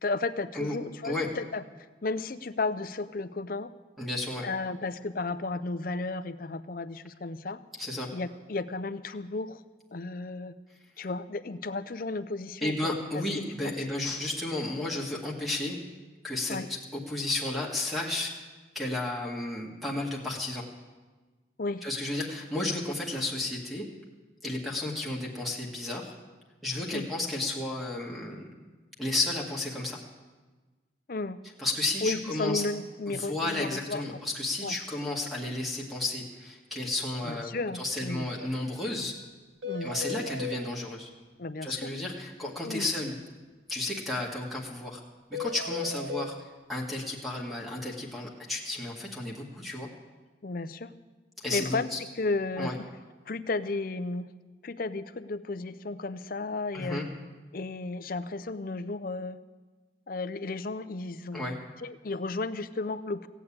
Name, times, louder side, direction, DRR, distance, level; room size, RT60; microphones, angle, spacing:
voice 1, 0.0-1.6 2.0-3.7 4.4-7.6 8.1-9.6 9.9-10.5 11.0-13.2 13.6-13.8 16.5-16.7 21.6-21.9 26.9-27.1 31.1-31.4 32.0-34.2 34.6-34.8 37.2-38.3 39.6-39.9 41.4-41.9 42.6-42.9 50.4-50.9 51.5-52.9 53.3-54.3 54.6-57.0 57.5-59.4 60.1-63.3, left 3 dB, 50° left, 13 dB, 0.6 m, -33 dB
voice 2, 4.0-4.4 7.8-8.1 12.6-15.8 16.2-18.3 18.7-20.6 21.8-23.9 24.4-26.1 26.6-28.5 29.0-30.0 31.6-32.7 33.1-39.2 39.8-41.1 41.6-43.1 43.7-45.0 45.3-46.4 46.7-49.9 51.4-52.0 52.6-52.8 56.7-57.1 61.3-61.6, left 2 dB, ahead, -1 dB, 1.8 m, -32 dB
sound 1, 38.4-38.5 38.8-38.9 39.1-39.2 39.6-40.6 45.3-46.3, left 4 dB, 70° right, 1.2 m, -36 dB
17.0 x 8.0 x 8.6 m, 1.3 s
head